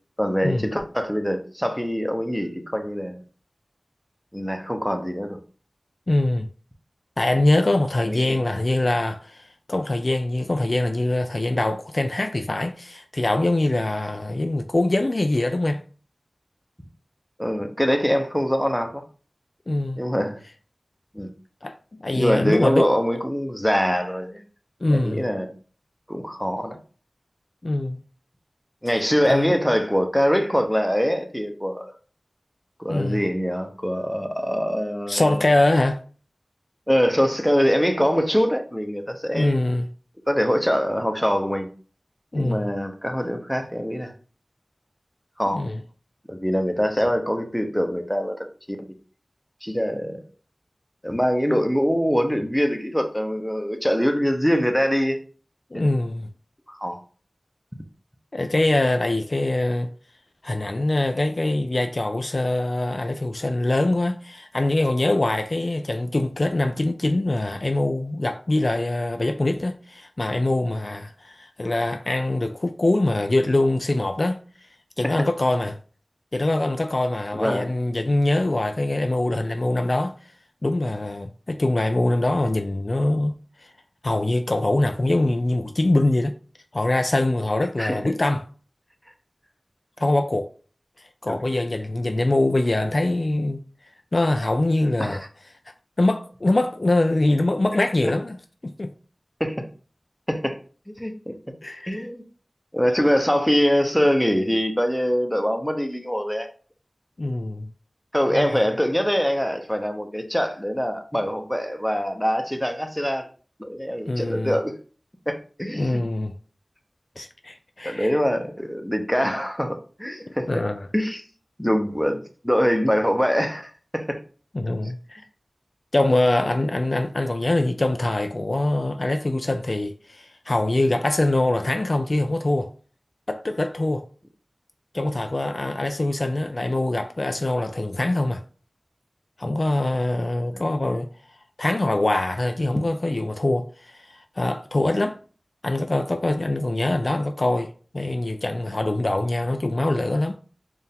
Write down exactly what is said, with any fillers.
Còn về chiến thuật thì bây giờ sau khi ông ấy nghỉ thì coi như là là không còn gì nữa rồi. Ừ. Tại anh nhớ có một thời gian là hình như là có một thời gian như có một thời gian là như thời gian đầu của Ten Hag thì phải, thì ổng giống như là giống người cố vấn hay gì đó đúng không em? Ừ, cái đấy thì em không rõ lắm đâu. Ừ. Nhưng mà ừ. tại, tại Nhưng vì mà dưới lúc mà góc độ lúc ông ấy cũng già rồi, em nghĩ ừ. là cũng khó đấy. Ừ. Ngày xưa em nghĩ là Tại thời của Carrick hoặc là ấy thì của của gì ừ. nhỉ, của Solskjaer hả? ờ uh, Solskjaer thì em nghĩ có một chút đấy, vì người ta sẽ Ừ. có thể hỗ trợ học trò của mình. Nhưng Ừ. mà các huấn luyện viên khác thì em nghĩ là Ừ. khó, bởi vì là người ta sẽ có cái tư tưởng người ta, và thậm chí chỉ là mang cái đội ngũ huấn luyện viên và kỹ thuật, ờ, trợ lý huấn luyện viên riêng người ta đi ấy. Ừ. Khó. cái ờ, tại vì cái ờ, hình ảnh ờ, cái cái vai trò của Sir Alex Ferguson lớn quá. Anh chỉ còn nhớ hoài cái trận chung kết năm chín chín mà em u gặp với lại uh, Bayern Munich đó, mà em u mà thật là ăn được khúc cuối mà vượt luôn xê một đó. Trận đó anh có coi mà, trận đó anh có coi mà, bởi vì Vâng. anh vẫn nhớ hoài cái, cái em u, hình em u năm đó. Đúng là nói chung là em u năm đó mà nhìn nó hầu như cầu thủ nào cũng giống như, như một chiến binh vậy đó. Họ ra sân mà họ rất là quyết tâm, không có bỏ cuộc. Còn bây giờ nhìn nhìn em u bây giờ anh thấy nó hỏng như là nó mất nó mất nó, gì nó mất mất mát nhiều lắm. Nói chung là sau khi sơ nghỉ thì coi như đội bóng mất đi linh hồn rồi anh. Ừ. Không, em phải ấn tượng nhất đấy anh ạ, phải là một cái trận đấy là bảy hậu vệ và đá chiến thắng Arsenal. Đấy là một trận ấn Ừ. tượng. Ừ. Trận đấy mà đỉnh cao. À. Dùng đội hình bảy hậu vệ. Ừ. Trong ờ, anh anh anh anh còn nhớ là như trong thời của Alex Ferguson thì hầu như gặp Arsenal là thắng không chứ không có thua, ít rất ít thua. Trong cái thời của Alex Ferguson á, là em u gặp cái Arsenal là thường thắng không mà, không có có thắng hoặc là hòa thôi chứ không có có vụ mà thua. Ờ, thua ít lắm. Anh có, có, có, có anh còn nhớ anh đó anh có coi mấy nhiều trận mà họ đụng độ nhau, nói chung máu lửa lắm.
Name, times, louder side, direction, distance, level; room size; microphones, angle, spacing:
voice 1, 0.2-3.2 4.3-5.4 8.0-8.4 17.4-19.0 20.0-20.4 21.1-21.3 22.2-24.4 24.9-25.5 26.1-26.8 28.8-31.9 32.8-35.4 36.9-39.6 40.3-41.7 42.3-44.1 45.4-45.7 46.3-48.8 49.6-50.2 51.0-55.2 55.7-55.9 56.7-57.0 75.0-75.1 77.3-77.7 87.8-88.0 91.3-91.4 95.0-95.3 99.4-99.7 100.3-100.6 101.0-101.4 101.9-102.2 102.7-106.5 108.1-113.3 113.6-114.8 115.3-116.0 117.8-120.5 120.9-121.2 121.6-124.2 140.5-140.6, equal, 5° left, 0.7 m, -23 dB
voice 2, 6.1-6.5 7.2-15.8 19.7-20.0 21.6-22.9 24.8-25.2 27.6-28.0 29.3-29.6 32.9-33.2 35.1-36.0 39.3-39.9 42.3-42.7 45.5-45.8 55.7-56.3 58.3-59.9 60.4-74.4 75.0-75.8 76.3-80.1 80.6-83.3 83.6-83.7 84.0-86.3 86.7-88.4 90.0-90.5 91.2-93.6 94.1-95.2 96.0-98.4 98.6-98.9 101.6-102.1 107.2-107.7 108.3-108.6 114.1-114.6 115.7-116.3 117.2-118.2 120.3-120.9 124.5-125.2 125.9-132.7 133.3-134.1 134.9-138.4 139.4-141.1 141.6-145.2 145.6-150.4, left 2 dB, 55° left, 0.3 m, -23 dB
4.4 x 2.5 x 3.5 m
wide cardioid pair, 55°, 0 cm